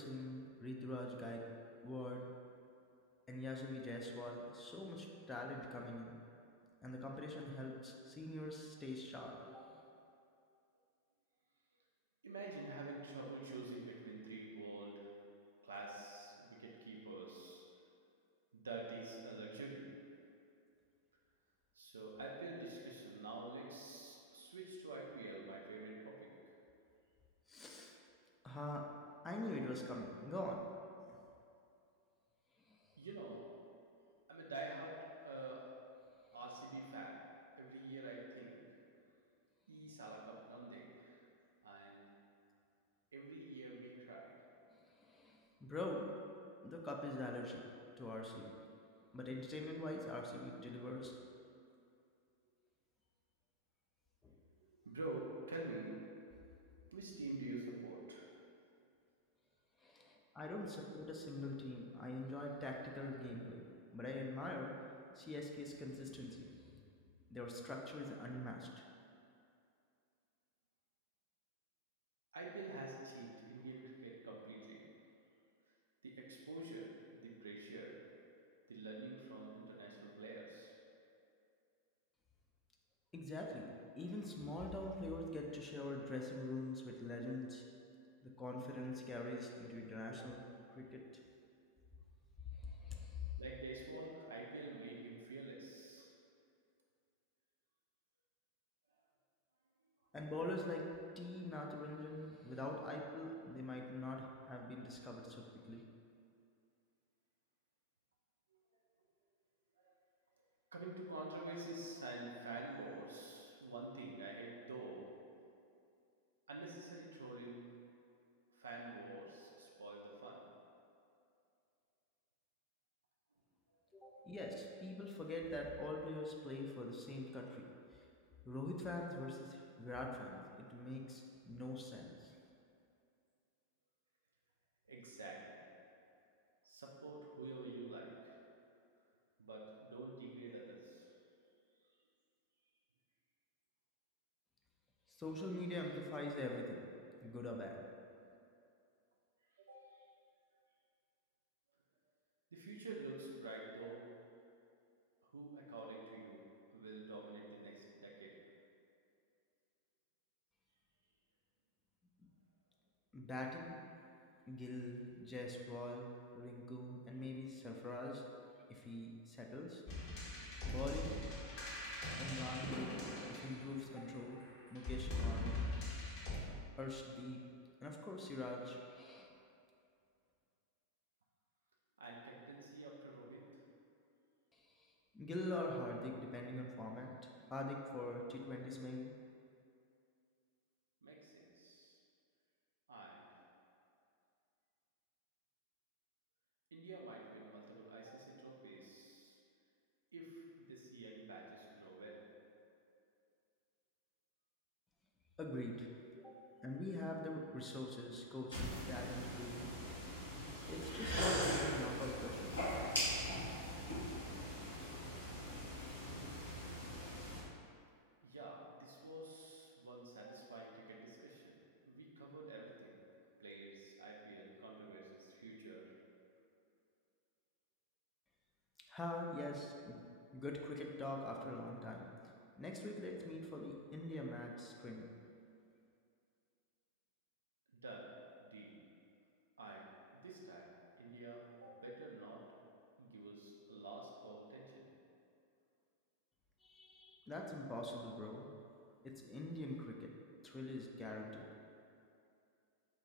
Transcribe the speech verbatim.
Rituraj Gaikwad, and Yashami Jaiswal. So much talent coming in, and the competition helps seniors stay sharp. Imagine having trouble choosing between three world class wicket keepers. That is a luxury. So, I P L discussion. Now, let's switch to I P L, my favorite topic. Uh, I knew it was coming. Go on. You know, I'm a diehard uh, R C B fan. Every year I think, E Sala Cup Nande, and every year we cry. Bro, the cup is allergy to R C B. But entertainment wise, R C B delivers. Bro, tell me, which team do you support? I don't support a single team. I enjoy tactical gameplay, but I admire C S K's consistency. Their structure is unmatched. I P L has changed Indian cricket completely. The exposure, the pressure, the learning from international players. Exactly. Even small town players get to share dressing rooms with legends. The confidence carries into international cricket. Like Jaiswal, I P L made him fearless. And bowlers like T. Natarajan, without I P L, they might not have been discovered so quickly. Coming to controversies and fan wars, one thing I hate though, unnecessary trolling fan wars spoil the fun. Yes, people forget that all players play for the same country. Rohit fans versus Virat fans, it makes no sense. Exactly. Support whoever you like, but don't degrade others. Social media amplifies everything, good or bad. The future looks bright though. Who, according to you, will dominate the next decade? Batting, Gill, Jaiswal, Rinku, and maybe Sarfaraz if he settles. Bowling, Imran if he improves control. Mukesh Kumar, Arshdeep, and of course Siraj. And captaincy after Rohit? Gill or Hardik depending on format. Hardik for T twenties maybe. Makes sense. And India might win multiple I C C trophies if this young batches grow well. Agreed. And we have the resources, coaching, talent pool. It's just not a knockout question. Yeah, this was one satisfying cricket discussion. We covered everything: players, I P L, controversies, future. Ha, yes, good cricket talk after a long time. Next week, let's meet for the India match screening. Done. Deal. And this time, India better not give us last over tension. That's impossible, bro. It's Indian cricket. Thrill is guaranteed.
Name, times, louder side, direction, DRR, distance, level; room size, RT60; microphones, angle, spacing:
voice 1, 0.0-1.4 1.8-2.3 3.3-6.2 6.8-9.8 27.5-28.0 28.4-28.9 29.2-30.6 31.1-31.2 32.7-32.8 45.0-46.1 46.6-47.6 48.0-48.5 49.1-51.1 54.2-54.3 59.8-64.7 65.2-66.7 67.3-68.8 83.1-83.7 84.0-87.6 88.2-90.4 90.7-91.0 92.5-93.4 100.1-100.9 101.2-105.8 123.9-127.7 128.4-132.3 145.1-146.8 147.2-147.8 162.2-162.3 163.1-163.8 164.5-168.3 168.7-169.8 170.6-171.2 172.2-174.5 174.7-175.5 176.8-177.4 177.8-179.3 184.5-184.6 185.1-189.1 205.4-206.4 206.6-209.7 210.7-212.6 228.9-230.0 230.3-232.1 232.6-235.1 246.6-248.5 249.0-250.1 250.4-251.5, left 1 dB, 15° left, -1 dB, 0.4 m, -45 dB
voice 2, 12.2-15.1 15.6-17.6 18.5-19.9 21.7-26.3 33.0-33.5 34.3-35.6 36.3-37.2 37.6-38.8 39.7-41.2 41.6-42.0 43.1-44.3 54.6-56.0 56.9-58.3 60.5-60.7 72.3-74.9 76.0-77.9 78.7-80.7 90.3-90.5 93.4-96.1 109.8-109.9 110.7-115.1 116.5-117.7 118.5-120.4 124.0-124.3 134.9-135.6 136.6-138.4 139.4-141.1 149.6-150.1 152.5-154.0 155.2-156.4 156.7-158.3 174.0-174.1 182.0-183.4 191.0-192.0 192.9-193.3 196.7-199.4 200.1-202.2 206.2-206.6 218.2-223.0 223.3-225.9 237.7-238.1 238.4-238.8 239.6-239.9 240.1-240.7 241.0-242.4 243.0-244.9, right 2 dB, 70° right, -1 dB, 0.3 m, -49 dB
sound 1, 169.9-173.9 174.8-176.4, left 2 dB, 40° left, 0.8 m, -42 dB
sound 2, 208.5-217.4, equal, 80° left, 0.8 m, -41 dB
2.9 x 2.3 x 3.9 m, 2.5 s
figure-of-eight pair, 90°, 0 cm